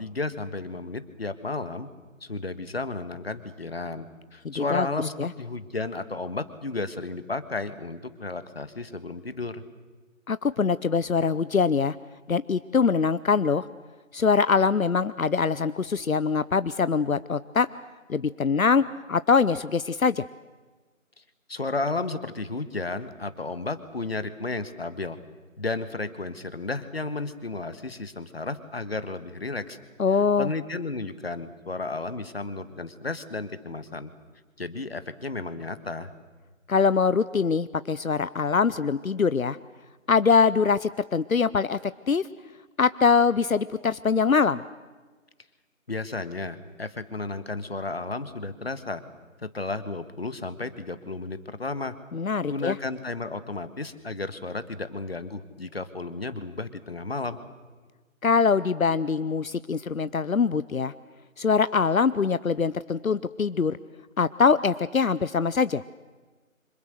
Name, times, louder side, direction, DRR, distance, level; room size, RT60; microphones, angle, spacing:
voice 1, 0.0-1.9 2.2-9.6 21.2-21.3 21.5-25.2 25.6-29.8 30.4-34.1 34.6-36.1 45.9-49.0 49.4-51.9 52.5-57.4, left 3 dB, 45° left, 11 dB, 1.6 m, -33 dB
voice 2, 4.4-4.9 5.2-5.3 10.3-12.0 12.3-13.7 14.1-17.7 18.1-20.3 30.0-30.5 36.7-39.6 40.1-41.8 42.1-42.3 42.8-44.6 52.1-52.8 58.2-60.9 61.4-63.8 64.2-65.8, left 5 dB, 80° left, 16 dB, 0.8 m, -23 dB
26.5 x 26.0 x 6.5 m, 1.3 s
figure-of-eight pair, 170°, 41 cm